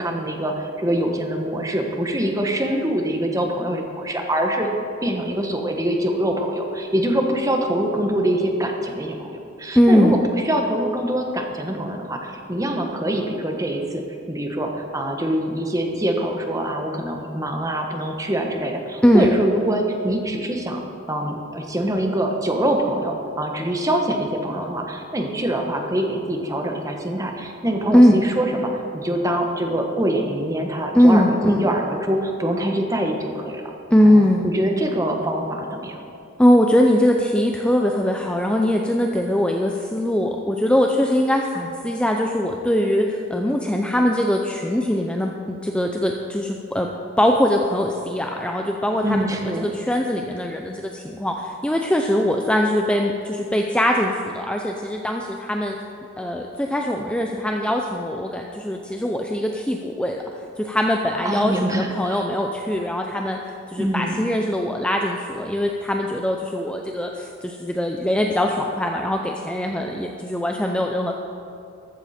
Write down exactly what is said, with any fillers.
他们的一个这个有限的模式，不是一个深入的一个交朋友这个模式，而是变成一个所谓的一个酒肉朋友，也就是说不需要投入更多的一些感情的一些朋友。那如果不需要投入更多的感情的朋友的话，你要么可以比如说这一次你比如说啊、呃、就是以一些借口说啊我可能忙啊不能去啊之类的，或者说如果你只是想嗯形成一个酒肉朋友啊、呃、只是消遣一些朋友的话，那你去了的话可以给自己调整一下心态，那个朋友谁说什么、嗯、你就当这个过眼云烟，他左耳不进右耳不出，不用太去在意就可以了。嗯，你觉得这个方法怎么样？嗯，我觉得你这个提议特别特别好，然后你也真的给了我一个思路，我觉得我确实应该反思一下，就是我对于呃目前他们这个群体里面的这个这个就是呃包括这个朋友 C 啊，然后就包括他们整个这个圈子里面的人的这个情况，因为确实我算是被就是被加进去的，而且其实当时他们呃最开始我们认识他们邀请我，我感就是其实我是一个替补位的，就他们本来邀请的朋友没有去，然后他们就是把新认识的我拉进去了，因为他们觉得就是我这个就是这个人也比较爽快嘛，然后给钱也很也就是完全没有任何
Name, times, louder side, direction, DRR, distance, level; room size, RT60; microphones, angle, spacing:
voice 1, 0.0-4.7 5.0-9.3 9.6-14.0 14.3-20.8 21.1-33.6 34.0-36.0 49.0-49.7 61.2-62.2 63.8-64.2, right 1 dB, 15° right, 2 dB, 1.3 m, -24 dB
voice 2, 9.7-10.2 19.0-19.3 27.9-28.2 30.9-31.7 33.9-34.5 36.4-46.9 47.2-55.8 56.2-60.2 60.6-63.4 63.7-71.1, equal, 5° left, 1 dB, 0.6 m, -21 dB
14.5 x 13.0 x 4.3 m, 2.7 s
head